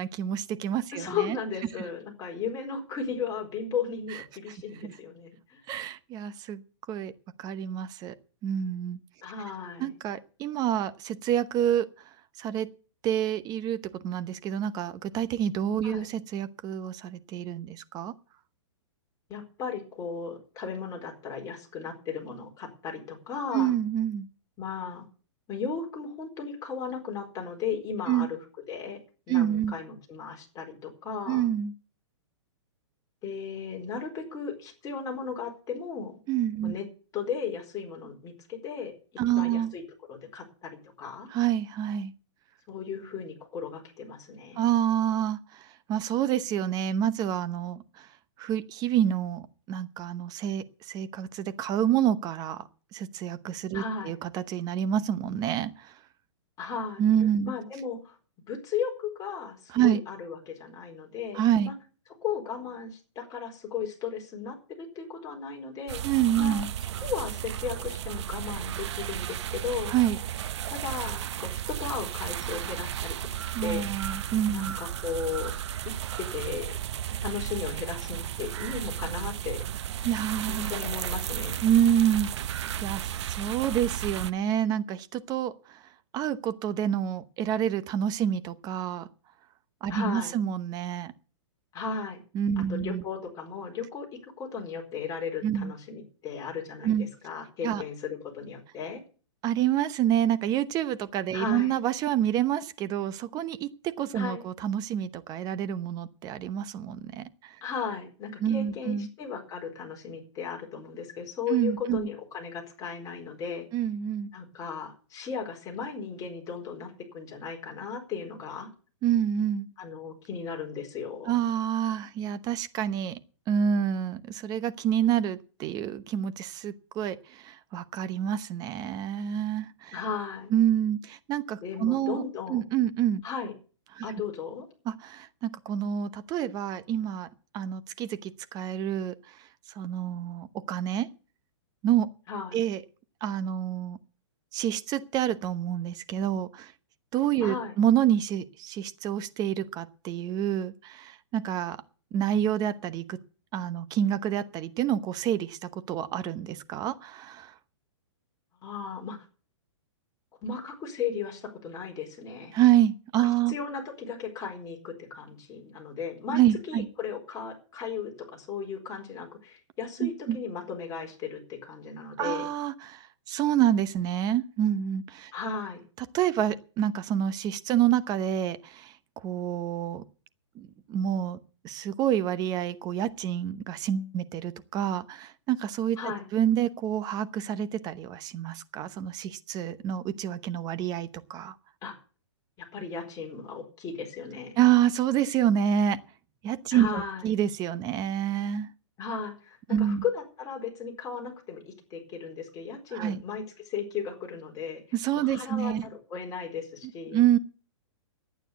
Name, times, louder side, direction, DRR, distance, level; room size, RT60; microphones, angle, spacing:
voice 1, 0.0-1.4 4.8-4.9 5.7-6.6 6.9-7.1 7.4-8.1 8.4-9.0 9.8-11.9 12.4-12.7 13.0-18.1 23.5-24.3 28.1-28.3 29.3-29.7 31.3-31.7 36.3-36.7 39.2-39.7 41.3-42.1 44.6-48.1 48.4-52.6 52.9-55.9 57.0-57.5 59.7-60.0 61.3-61.7 66.0-66.7 69.9-70.2 73.5-74.8 80.0-80.8 81.6-82.5 82.8-85.8 86.1-89.1 89.8-91.1 92.3-93.0 95.4-95.7 96.8-97.1 97.6-97.8 99.4-107.6 108.4-109.1 111.5-112.1 113.7-114.3 119.0-119.7 121.3-123.2 123.5-130.0 130.5-132.2 132.5-133.2 134.0-134.1 134.9-137.3 137.5-139.3 139.8-141.1 141.8-142.1 142.5-142.8 143.2-144.0 144.5-146.7 147.1-151.8 152.1-153.2 153.5-157.5 162.5-163.5 166.3-166.9 170.0-170.4 172.2-175.3 176.0-178.9 179.2-180.0 180.6-181.4 181.6-191.5 194.6-196.0 196.4-198.7 199.7-200.0 202.9-203.2 204.9-205.9 207.1-207.4, right 10 dB, 25° right, 13 dB, 0.9 m, -27 dB
voice 2, 0.9-5.6 9.2-9.9 15.8-16.1 19.3-23.7 24.6-25.1 25.5-28.4 28.7-29.0 29.3-31.5 33.2-36.2 36.6-36.8 37.1-38.9 39.4-39.8 40.1-41.3 42.7-44.6 53.7-54.2 56.6-57.0 57.4-58.2 58.5-61.7 62.2-66.0 66.4-66.6 67.0-69.9 70.7-73.2 73.6-73.9 74.5-75.5 75.8-76.8 77.2-79.6 80.5-81.6 89.9-90.3 91.7-92.2 92.7-96.9 97.2-99.0 101.3-101.7 104.1-104.4 107.6-113.7 114.3-118.7 119.8-121.4 129.9-130.5 131.6-132.6 133.2-133.5 134.0-134.7 142.3-142.6 147.4-147.8 158.6-159.2 160.4-162.5 163.2-166.4 166.7-172.5 175.3-175.8 186.0-186.2 191.8-192.0 192.6-194.6 196.7-197.2 199.0-204.8 205.2-207.2, left 6 dB, 20° left, 1 dB, 4.4 m, -36 dB
bangalore wassersprenger, 65.9-84.3, right 10 dB, 65° right, 0.7 m, -34 dB
11.5 x 9.2 x 8.1 m, 0.39 s
hypercardioid pair, 140°, 16 cm